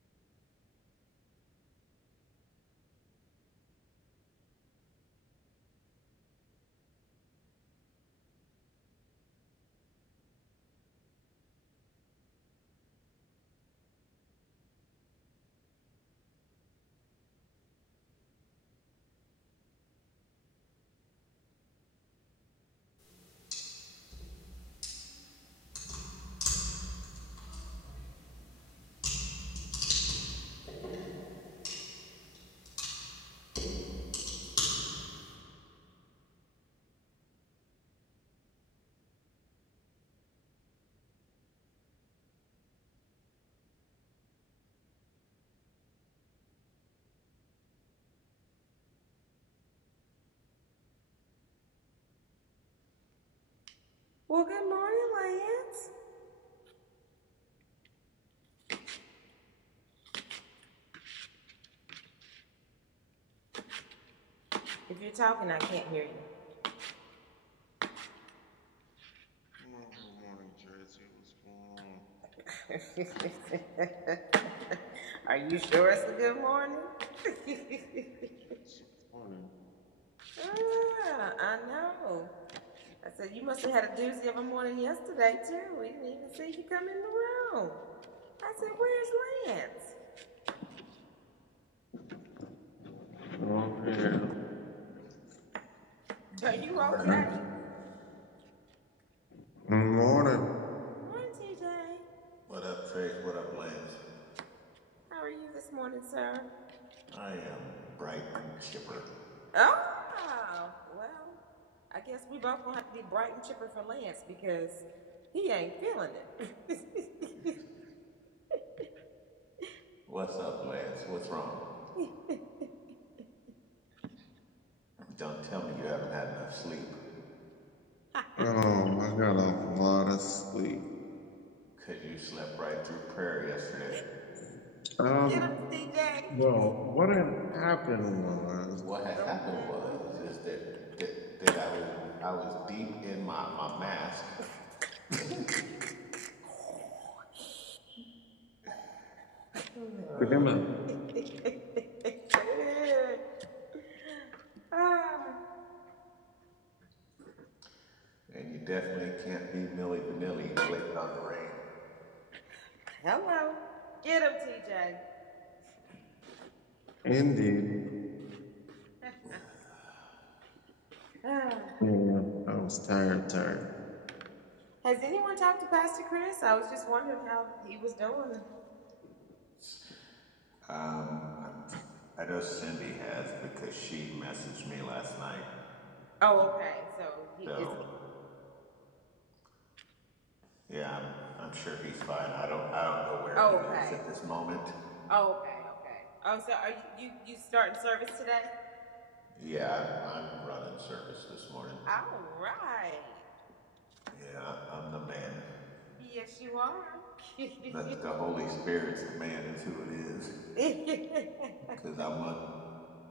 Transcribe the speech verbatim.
Well, good morning, Lance. If you're talking, I can't hear you. Good morning, Tracy. What's going on? Are you sure it's a good morning? It's a morning. Ah, I know. I said, you must have had a doozy of a morning yesterday, too. We didn't even see you come in the room. I said, where's Lance? Oh, yeah. Are you okay? Good morning. Morning, T J. What up, Trace? What up, Lance? How are you this morning, sir? I am bright and chipper. Oh, well. I guess we both gonna have to be bright and chipper for Lance because he ain't feeling it. What's up, Lance? What's wrong? Don't tell me you haven't had enough sleep. Oh, I got a lot of sleep. Cause you slept right through prayer yesterday. Um, Get him, D J. Well, what had happened was... What had happened was is that, that, that I was I was deep in my, my mask. Come on. And you definitely can't be Milli Vanilli waiting on the rain. Hello. Get him, T J. Indeed. Yeah, I was tired, tired. Has anyone talked to Pastor Chris? I was just wondering how he was doing. Um, I know Cindy has because she messaged me last night. Oh, okay. So he so, is. Yeah, I'm, I'm sure he's fine. I don't, I don't know where oh, he okay. is at this moment. Oh, okay, okay. Oh, so are you, you, you starting service today? Yeah, I'm running service this morning. All right. Yeah, I'm the man. Yes, you are. But the Holy Spirit's the man is who it is. Because I'm a,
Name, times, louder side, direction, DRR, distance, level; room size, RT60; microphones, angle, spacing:
sound 1, 23.0-35.3, left 1 dB, 25° left, 3.5 m, -39 dB
voice 1, 54.3-55.7 58.7-59.0 60.1-60.4 60.9-61.3 61.9-62.4 63.5-63.8 64.5-66.2 66.6-66.9 67.8-68.1 69.0-69.1 69.5-69.6 69.9-70.1 72.5-78.6 80.2-82.6 83.0-87.8 88.4-89.7 90.2-90.6 95.5-95.6 96.1-97.4 101.0-102.0 104.4-104.5 105.1-106.4 107.1-107.2 109.5-111.4 111.9-114.7 115.3-117.6 118.5-118.9 119.6-119.8 122.0-122.7 123.2-123.3 128.1-128.5 133.9-134.0 135.3-136.3 139.2-140.3 141.5-141.6 144.4-145.2 145.5-147.8 148.7-149.0 149.4-149.7 151.1-154.4 154.7-155.4 157.2-157.5 160.6-160.7 162.3-163.6 164.0-165.0 166.2-166.5 166.9-167.0 168.3-168.4 168.7-168.8 169.0-169.4 170.9-171.7 174.1-174.3 174.8-178.4 181.7-181.8 186.2-187.7 193.4-194.0 195.1-198.5 201.9-203.1 204.1-204.2 206.0-207.9 210.6-211.8, right 6 dB, 70° right, 14 dB, 0.4 m, -33 dB
voice 2, 69.6-70.8 71.5-72.0 73.1-73.3 79.1-79.5 91.9-94.3 95.0-95.1 97.0-97.2 99.3-100.5 128.4-130.8 134.4-134.7 135.0-135.4 136.3-138.8 150.2-150.6 167.0-167.8 171.8-173.6, left 3 dB, 80° left, 9 dB, 0.6 m, -30 dB
voice 3, 96.3-97.1 102.5-104.0 107.1-109.0 117.2-117.4 120.1-121.6 125.0-127.0 131.8-134.0 138.8-144.3 145.1-145.5 147.0-147.1 147.9-148.1 148.6-149.1 149.7-150.6 157.6-157.9 158.3-161.6 165.8-166.0 167.7-167.8 169.2-170.2 179.6-180.2 180.6-181.6 182.2-185.4 187.4-187.8 190.7-194.8 199.3-201.8 204.1-205.6 207.7-210.4 211.8-212.3, right 1 dB, 10° right, -1 dB, 1.2 m, -39 dB
22.5 x 11.0 x 3.2 m, 3.0 s
head